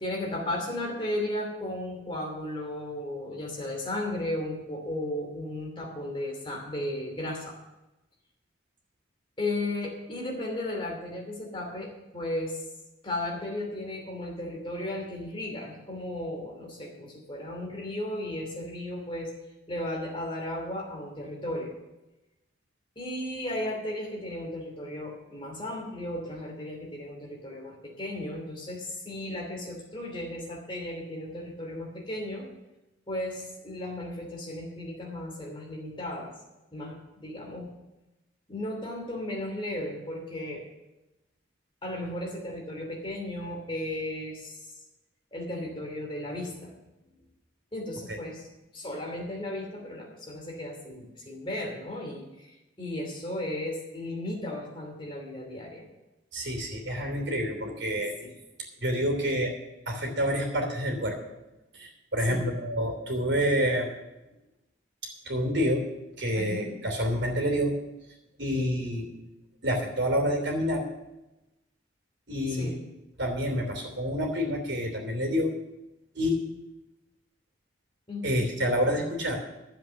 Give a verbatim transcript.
Tiene que taparse una arteria con un coágulo, ya sea de sangre o un, o un tapón de, de grasa. Eh, y depende de la arteria que se tape, pues cada arteria tiene como el territorio al que irriga, es como, no sé, como si fuera un río y ese río pues le va a dar agua a un territorio. Y hay arterias que tienen un territorio más amplio, otras arterias que tienen un territorio más pequeño. Entonces, si la que se obstruye es esa arteria que tiene un territorio más pequeño, pues las manifestaciones clínicas van a ser más limitadas, más, digamos, no tanto menos leves, porque a lo mejor ese territorio pequeño es el territorio de la vista. Y entonces, okay, pues, solamente es la vista, pero la persona se queda sin, sin ver, ¿no? Y, y eso es, limita bastante la vida diaria. Sí, sí, es algo increíble porque sí, yo digo que afecta a varias partes del cuerpo. Por ejemplo, tuve, tuve un tío que uh-huh. casualmente le dio y le afectó a la hora de caminar y sí, también me pasó con una prima que también le dio y uh-huh. este, a la hora de escuchar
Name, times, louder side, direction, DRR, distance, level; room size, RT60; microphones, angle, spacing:
voice 1, 0.0-7.6 9.4-12.6 13.0-19.3 19.7-21.7 23.0-32.5 33.1-36.3 36.7-37.7 38.5-40.6 41.8-44.6 45.3-46.7 47.7-48.5 48.7-55.9 58.2-58.3 62.2-62.4 66.3-66.7 72.5-72.8 78.1-78.5, left 1 dB, 25° left, 0 dB, 2.7 m, -35 dB
voice 2, 56.3-58.1 58.8-59.5 59.9-61.2 61.7-63.9 65.2-65.8 66.2-67.7 68.4-69.1 69.6-70.8 72.3-72.7 73.2-75.5 76.1-76.4 78.2-79.4, equal, 70° right, 2 dB, 3.1 m, -28 dB
12.5 x 7.6 x 7.0 m, 0.99 s
head